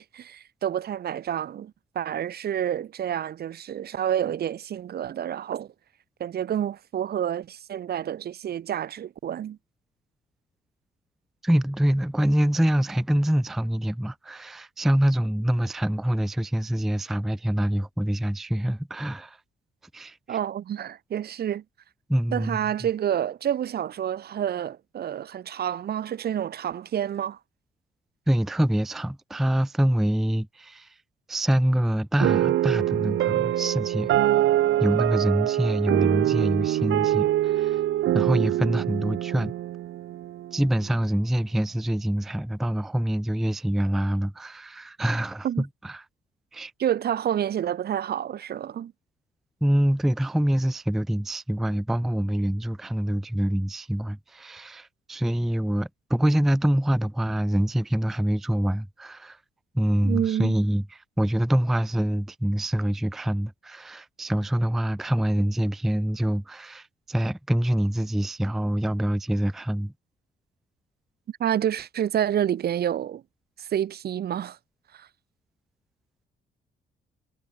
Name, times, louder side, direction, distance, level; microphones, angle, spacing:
voice 1, 0.0-5.7 6.2-9.6 20.3-21.6 22.3-27.4 45.4-45.6 46.8-48.9 60.0-60.6 71.4-73.2 73.6-74.6 74.9-75.1, right 10 dB, 55° right, 0.7 m, -28 dB
voice 2, 11.4-19.4 19.9-20.4 22.1-22.6 28.3-30.9 31.3-34.1 34.8-37.8 38.1-39.5 40.5-46.0 46.5-46.7 49.6-59.4 59.7-69.9, equal, ahead, 0.4 m, -25 dB
sound 1, 32.2-40.8, right 13 dB, 75° right, 1.1 m, -24 dB
cardioid pair, 90°, 20 cm